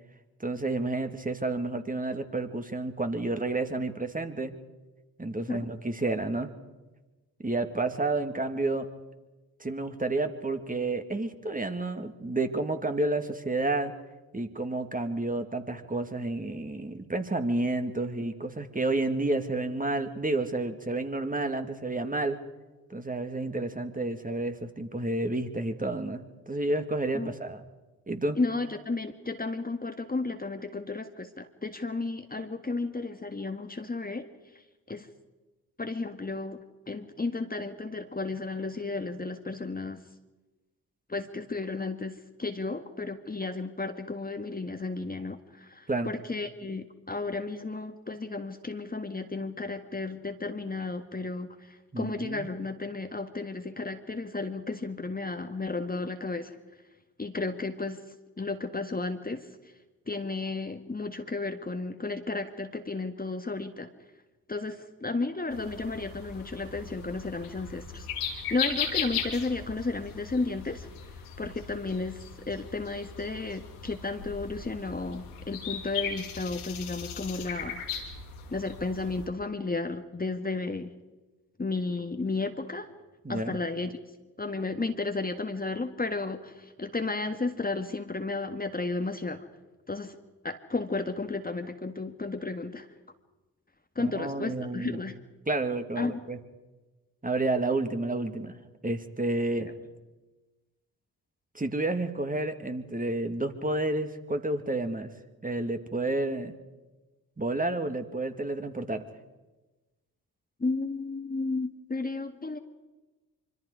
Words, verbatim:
Entonces, imagínate si eso a lo mejor tiene una repercusión cuando yo regrese a mi presente, entonces no quisiera, ¿no? Y al pasado, en cambio, sí me gustaría porque es historia, ¿no? De cómo cambió la sociedad y cómo cambió tantas cosas en pensamientos y cosas que hoy en día se ven mal, digo, se, se ven normal, antes se veía mal. Entonces a veces es interesante saber esos tipos de vistas y todo, ¿no? Entonces yo escogería el pasado. ¿Y tú? No, yo también, yo también concuerdo completamente con tu respuesta. De hecho, a mí algo que me interesaría mucho saber es, por ejemplo, en- intentar entender cuáles eran los ideales de las personas, pues, que estuvieron antes que yo, pero y hacen parte como de mi línea sanguínea, ¿no? Claro, Porque ahora mismo, pues, digamos que mi familia tiene un carácter determinado, pero cómo ujú, llegaron a tener, a obtener ese carácter es algo que siempre me ha, me ha rondado la cabeza. Y creo que pues lo que pasó antes tiene mucho que ver con, con el carácter que tienen todos ahorita. Entonces, a mí la verdad me llamaría también mucho la atención conocer a mis ancestros. No digo que no me interesaría conocer a mis descendientes, porque también es el tema este de qué tanto evolucionó el punto de vista o pues digamos como la, no sé, el pensamiento familiar desde mi, mi época hasta ya. la de ellos. A mí me, me interesaría también saberlo, pero el tema de ancestral siempre me ha, me ha traído demasiado. Entonces, ah, concuerdo completamente con tu, con tu pregunta, con tu Oh, respuesta, ya, la ya. verdad. Claro, Ah, claro, pues. Habría la última, la última. Este, si tuvieras que escoger entre dos poderes, ¿cuál te gustaría más? ¿El de poder volar o el de poder teletransportarte? mm, creo que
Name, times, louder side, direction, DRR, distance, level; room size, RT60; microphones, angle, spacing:
voice 1, 0.4-4.5 5.2-6.5 7.4-8.9 9.6-13.9 14.3-22.4 22.9-27.6 28.1-28.4 45.9-46.1 51.9-52.5 83.2-83.6 94.0-95.0 95.5-96.4 97.2-98.6 98.8-99.7 101.5-105.1 105.4-106.5 107.4-109.0, right 2 dB, 20° right, 7 dB, 2.4 m, -30 dB
voice 2, 28.4-34.3 34.5-34.6 34.9-35.1 35.8-36.6 36.9-40.0 41.1-56.6 57.2-58.0 58.4-59.5 60.1-63.9 64.5-70.9 71.4-77.8 78.5-80.9 81.6-82.9 83.3-84.0 84.4-89.5 89.9-90.2 90.4-92.9 94.0-95.2 96.0-96.2 99.6-99.7 110.6-112.6, left 3 dB, 20° left, 7 dB, 1.8 m, -33 dB
sound 1, 65.5-79.3, left 7 dB, 85° left, 2.7 m, -38 dB
25.0 x 25.0 x 5.0 m, 1.1 s
hypercardioid pair, 45°, 43 cm